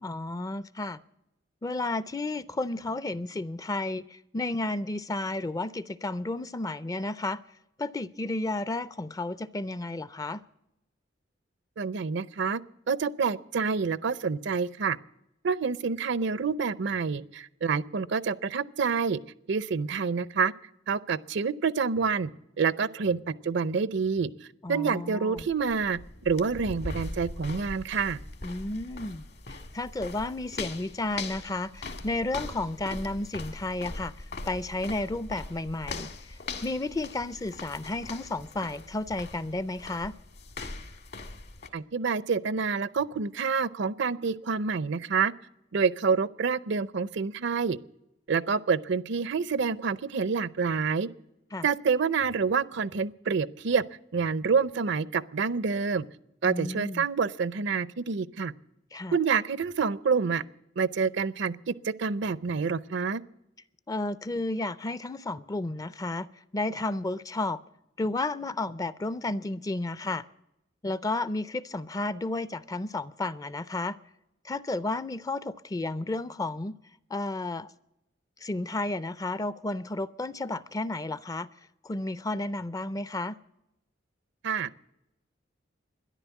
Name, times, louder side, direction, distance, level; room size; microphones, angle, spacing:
voice 1, 0.0-1.0 1.6-7.4 7.8-10.4 24.6-25.5 28.4-34.1 34.5-40.1 51.5-51.7 56.4-57.1 58.9-59.2 63.9-66.3 66.5-67.6 68.0-70.3 70.8-74.0 74.4-76.8 77.1-77.7 78.4-81.5 81.8-83.4, left 2 dB, 20° left, 0.4 m, -32 dB
voice 2, 11.8-12.6 12.9-15.0 15.4-19.2 19.5-20.5 20.9-22.3 22.6-24.3 24.7-26.0 26.2-28.2 41.7-45.3 45.7-47.8 48.3-51.1 51.6-53.8 54.1-56.1 56.4-58.5 59.1-60.4 60.8-63.2 84.4-84.7, right 5 dB, 70° right, 0.6 m, -27 dB
sound 1, 25.4-41.7, left 3 dB, 60° left, 1.7 m, -41 dB
13.0 x 10.5 x 8.2 m
head